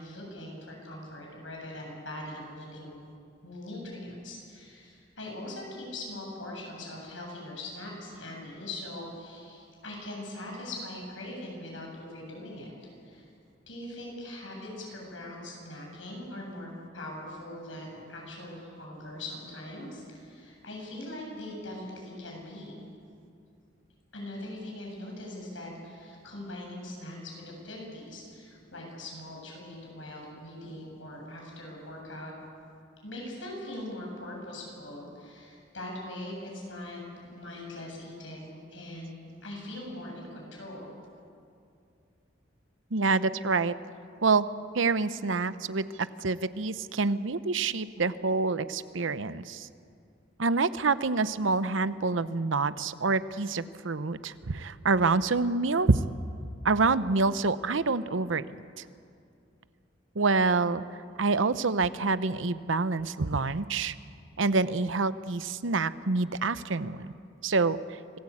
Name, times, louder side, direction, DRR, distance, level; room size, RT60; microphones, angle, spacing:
voice 1, 0.0-3.0 3.4-12.7 13.0-13.3 13.7-22.8 24.1-32.3 33.0-37.0 37.3-40.9, left 1 dB, 85° left, -1 dB, 8.0 m, -41 dB
voice 2, 42.9-43.7 44.2-44.4 44.7-49.7 50.4-56.0 56.6-58.6 60.1-60.8 61.2-63.9 64.4-67.1 67.4-67.8, right 3 dB, 85° right, 14 dB, 0.8 m, -27 dB
26.5 x 18.5 x 8.6 m, 2.5 s
head